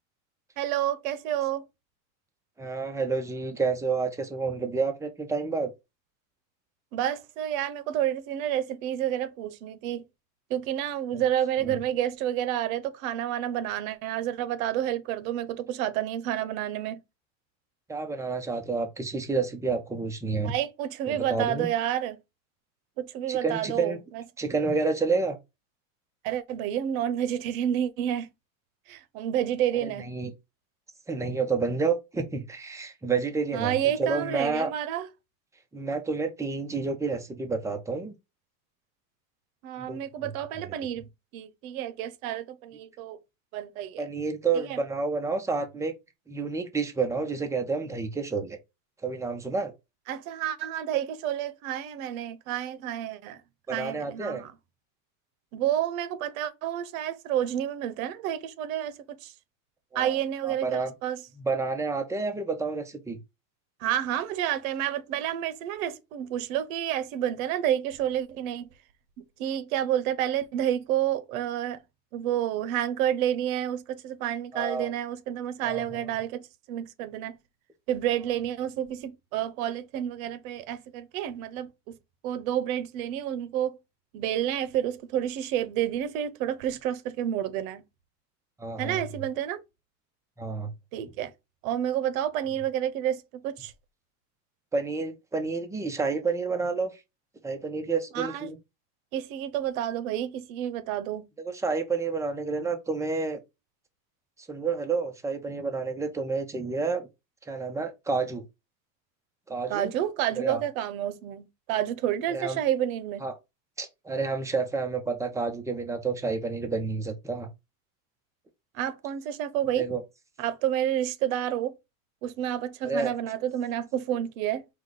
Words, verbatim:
Hello, कैसे हो? हाँ हेलो जी, कैसे हो? आज कैसे फोन कर दिया आपने इतने टाइम बाद? बस यार, मेरे को थोड़ी सी ना रेसिपीज वगैरह पूछनी थी। क्योंकि ना जरा मेरे घर अच्छा। में गेस्ट वगैरह आ रहे हैं, तो खाना वाना बनाना है यार। जरा बता दो, हेल्प कर दो, मेरे को तो कुछ आता नहीं है खाना बनाने में। क्या बनाना चाहते हो आप? किस चीज़ की रेसिपी आपको पूछनी है? भाई कुछ मैं भी बता बता दो दूँ। यार। कुछ भी चिकन बता दो। चिकन बस। चिकन वगैरह चलेगा? अरे भाई, हम नॉन वेजिटेरियन नहीं है। हम अरे वेजिटेरियन है। नहीं, नहीं हो तो बन जाओ। वेजिटेरियन हाँ, हो तो ये चलो, काम रह मैं गया हमारा। मैं तुम्हें तीन चीज़ों की रेसिपी बताता हूँ। हाँ, दो मेरे को बताओ पहले पनीर की। ठीक है, गेस्ट आ रहे तो पनीर तो बनता ही है। पनीर तो ठीक है। बनाओ बनाओ, साथ में एक यूनिक डिश बनाओ जिसे कहते हैं हम दही के शोले। कभी नाम सुना है? अच्छा, हाँ हाँ, दही के शोले खाए हैं, मैंने खाए खाए हैं। खाए हैं बनाने मैंने, आते हाँ हैं? हाँ। वो मेरे को पता है, वो शायद सरोजनी में मिलते हैं ना दही के शोले, ऐसे कुछ। हाँ। आईएनए हाँ, वगैरह के बना आसपास। बनाने आते हैं या फिर बताओ रेसिपी? हाँ हाँ, मुझे आता है। मैं बत, पहले आप मेरे से ना रेसिपी पूछ लो कि ऐसी बनते हैं ना दही के शोले की नहीं। कि क्या बोलते हैं, पहले दही को आ, वो हैंग कर लेनी है, उसका अच्छे से पानी निकाल हाँ देना है, उसके अंदर हाँ मसाले वगैरह हाँ। डाल के अच्छे से मिक्स कर देना है। फिर ब्रेड लेनी है, उसको किसी पॉलिथिन वगैरह पे ऐसे करके, मतलब उसको दो ब्रेड्स लेनी है, उनको बेलना है, फिर उसको थोड़ी सी शेप दे दी है, फिर थोड़ा क्रिस क्रॉस करके मोड़ देना है। हाँ है ना, हाँ ऐसे ही बनते हैं ना? हाँ। ठीक है। और मेरे को बताओ पनीर वगैरह की रेसिपी कुछ। पनीर पनीर की शाही पनीर बना लो। शाही पनीर की रेसिपी लिख हाँ, लो। किसी की तो बता दो भाई, किसी की भी बता दो। देखो, शाही पनीर बनाने के लिए ना तुम्हें, सुन लो, हेलो, शाही पनीर बनाने के लिए तुम्हें चाहिए, क्या नाम है, काजू। काजू, काजू? काजू का खोया। क्या काम है उसमें? काजू थोड़ी अरे डलते हम शाही पनीर में। हाँ, अरे हम शेफ है, हमें पता काजू के बिना तो शाही पनीर बन नहीं सकता। आप कौन से शेफ हो भाई? देखो, आप तो मेरे रिश्तेदार हो। उसमें आप अच्छा अरे खाना बनाते हो, तो मैंने आपको फोन किया है।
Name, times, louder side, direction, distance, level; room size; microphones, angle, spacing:
voice 1, 0.6-1.6 6.9-10.0 10.5-17.0 20.4-22.2 23.0-24.2 26.2-28.3 28.9-30.1 33.5-35.1 39.6-41.1 41.3-43.2 43.5-44.0 44.5-44.8 50.1-53.4 53.7-54.5 55.5-59.3 59.9-61.2 63.8-68.7 69.2-71.8 72.1-77.4 77.9-82.0 82.2-83.8 84.1-87.8 88.8-89.6 90.9-91.3 91.6-93.7 98.1-98.5 99.1-101.2 109.7-113.2 118.7-119.9 120.4-121.7 122.2-124.7, right 11 dB, 75° right, 0.8 m, -29 dB
voice 2, 2.6-5.7 11.6-11.8 17.9-20.5 21.1-21.7 23.3-24.0 24.4-25.4 29.8-30.3 31.1-34.7 35.7-38.1 39.8-40.3 40.6-40.8 44.0-45.9 46.3-48.6 49.0-49.7 53.7-54.4 59.9-60.2 60.4-60.9 61.4-63.2 74.5-74.9 75.6-76.2 88.6-89.0 90.4-90.7 94.7-97.0 97.4-98.6 101.4-103.4 104.4-107.1 107.5-108.4 109.5-109.9 110.4-110.6 112.3-112.6 113.2-113.3 113.8-117.5 119.7-120.0 122.8-123.1, right 4 dB, 5° right, 0.7 m, -29 dB
4.9 x 2.4 x 4.0 m
supercardioid pair, 130°, 41 cm